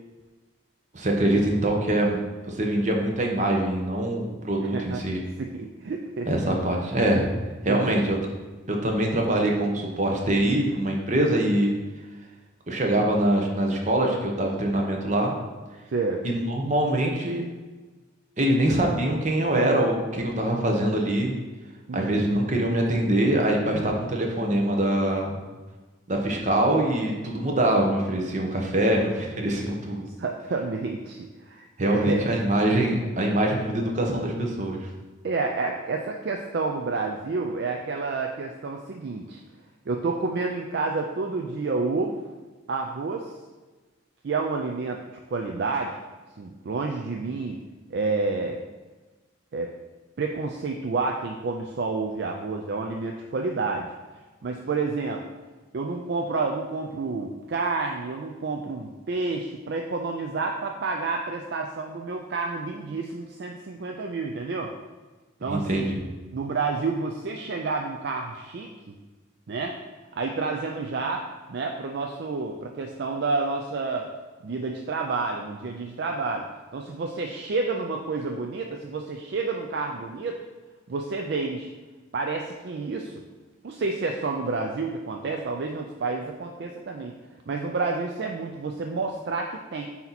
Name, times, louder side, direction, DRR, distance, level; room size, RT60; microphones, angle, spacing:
voice 1, 0.9-2.2 2.5-5.2 6.3-7.3 7.6-8.2 8.7-11.7 12.7-15.4 16.2-17.4 18.4-21.3 21.9-25.4 26.1-30.0 31.8-34.9 65.5-66.0, right 1 dB, 40° right, 1 dB, 0.9 m, -24 dB
voice 2, 4.6-5.0 5.4-6.3 7.7-8.0 15.9-16.2 21.9-22.3 30.2-32.2 35.2-39.4 39.9-42.2 42.7-43.4 44.2-45.0 45.3-46.0 46.4-47.6 47.9-48.6 49.5-49.7 50.2-53.9 54.4-55.2 55.7-64.7 65.4-65.9 66.3-68.9 69.5-69.8 70.1-74.1 74.4-76.5 76.7-80.4 80.9-81.7 82.1-83.2 83.6-87.1 87.5-89.9, right 3 dB, 55° right, 2 dB, 0.4 m, -29 dB
8.4 x 2.8 x 4.0 m, 1.3 s
head